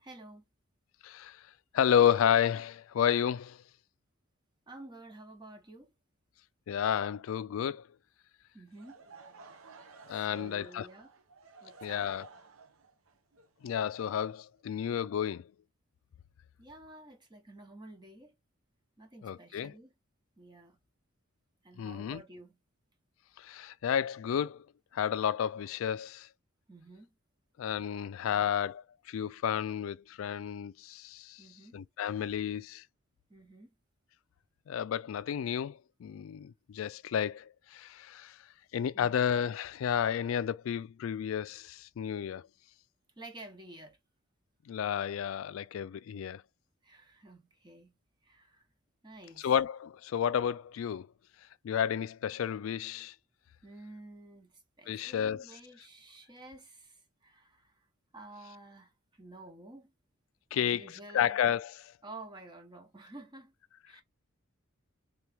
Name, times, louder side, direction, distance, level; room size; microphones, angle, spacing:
voice 1, 0.0-0.4 4.7-5.9 8.5-9.0 10.1-11.1 11.6-12.1 16.6-18.3 19.0-19.9 20.4-20.8 21.6-22.6 26.7-27.1 28.3-28.4 31.4-31.8 33.3-33.7 38.9-39.2 43.2-44.0 46.8-47.9 48.2-48.7 49.0-49.5 53.6-57.9 58.1-59.9 60.5-61.4 62.0-63.5 63.9-64.0, right 2 dB, 20° right, 0.9 m, -51 dB
voice 2, 1.0-1.4 1.7-3.6 6.7-7.8 10.1-10.9 11.8-12.3 13.6-15.5 19.2-19.7 21.8-22.2 23.4-24.7 24.9-26.3 27.6-31.4 31.7-32.8 34.7-38.4 38.7-42.4 44.7-46.4 49.4-51.1 51.6-53.1 54.9-55.4 60.5-60.8 61.1-61.9, left 9 dB, 70° left, 0.3 m, -31 dB
Laughter / Crowd, 8.7-14.6, right 4 dB, 90° right, 0.8 m, -54 dB
3.5 x 2.9 x 3.4 m
head